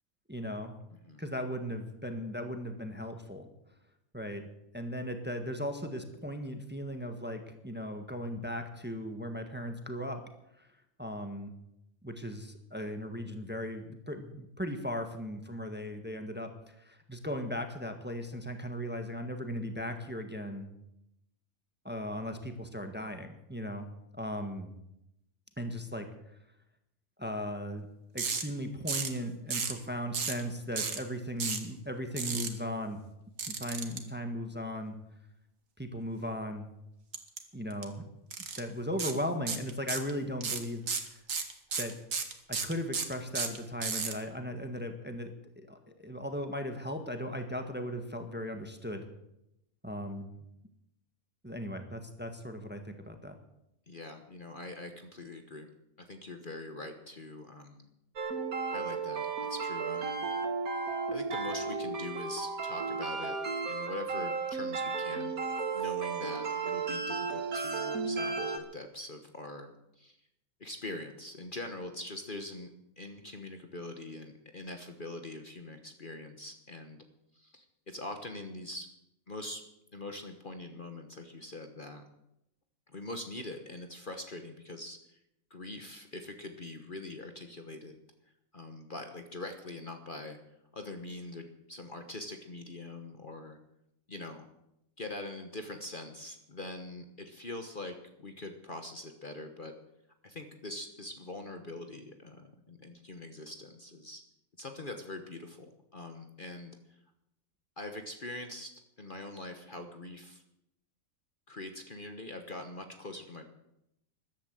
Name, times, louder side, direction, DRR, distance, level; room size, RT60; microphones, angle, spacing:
voice 1, 0.3-0.7 1.2-3.5 4.1-4.4 4.7-10.2 10.6-10.7 11.0-11.5 12.0-20.7 21.8-23.9 24.1-24.7 25.6-26.1 27.2-27.9 28.1-33.0 33.5-35.0 35.8-36.7 37.5-38.0 38.6-41.2 41.8-41.9 42.5-49.1 49.8-50.3 51.4-53.3, equal, 10° right, 6 dB, 1.5 m, -37 dB
sound 1, 28.2-28.4 28.9-29.2 29.5-29.8 30.1-30.4 30.8-31.0 31.4-31.7 32.2-32.5 33.4-34.0 37.1-37.4 37.7-37.8 38.3-38.6 39.0-39.2 39.5-40.1 40.4-44.1, right 5 dB, 70° right, 1.9 m, -33 dB
voice 2, 53.9-55.7 56.0-57.9 58.7-60.2 61.1-63.4 63.7-65.3 65.7-70.2 70.6-72.7 73.0-77.0 77.3-78.9 79.3-79.6 79.9-82.0 82.9-85.2 85.5-88.0 88.5-90.4 90.7-93.6 94.1-94.5 95.0-99.7 100.2-104.2 104.6-106.8 107.8-108.7 109.0-110.4 111.5-113.5, left 2 dB, 40° left, 6 dB, 1.3 m, -43 dB
sound 2, 58.2-68.6, right 4 dB, 90° right, 2.2 m, -34 dB
14.0 x 12.0 x 7.7 m, 0.84 s
omnidirectional pair, 1.5 m